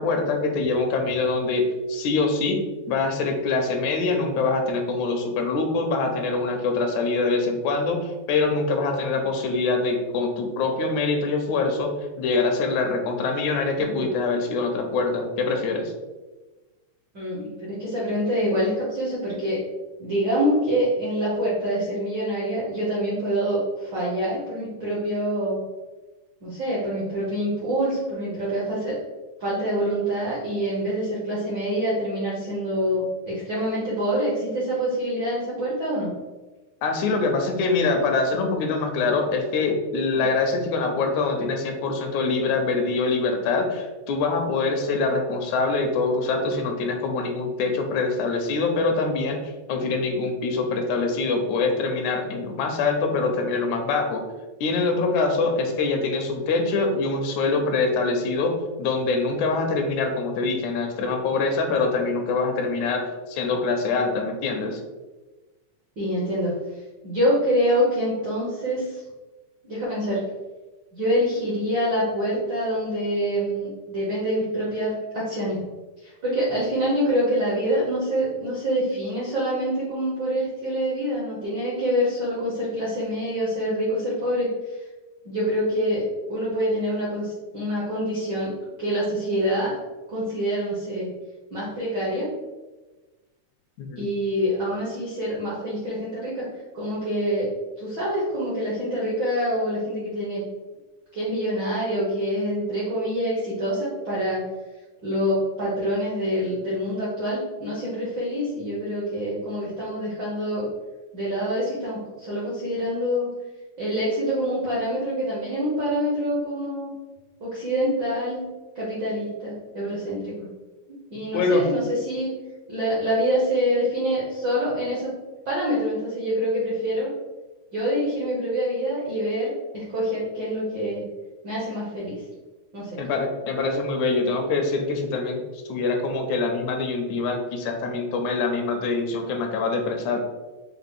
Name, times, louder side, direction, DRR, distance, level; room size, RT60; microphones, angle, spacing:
voice 1, 0.0-2.6 2.9-11.9 12.2-15.9 36.8-49.4 49.7-54.2 54.6-64.8 93.8-94.0 121.3-121.7 133.0-135.4 135.7-140.2, left 3 dB, 80° left, 4 dB, 2.0 m, -24 dB
voice 2, 17.1-19.6 20.0-25.6 26.4-29.0 29.4-36.1 40.1-40.2 66.0-66.5 67.0-69.0 69.6-70.2 70.9-75.6 76.0-84.5 85.2-86.0 86.3-88.5 88.8-89.7 90.1-91.1 91.5-92.3 94.0-96.5 96.7-97.5 97.8-100.4 101.1-104.4 105.0-110.7 111.1-113.3 113.8-116.9 117.4-118.4 118.7-120.5 121.1-122.3 122.7-125.1 125.5-127.1 127.7-131.0 131.4-132.2 132.7-133.0, equal, 70° right, -7 dB, 1.0 m, -26 dB
5.6 x 2.0 x 3.5 m, 1.2 s
omnidirectional pair, 3.4 m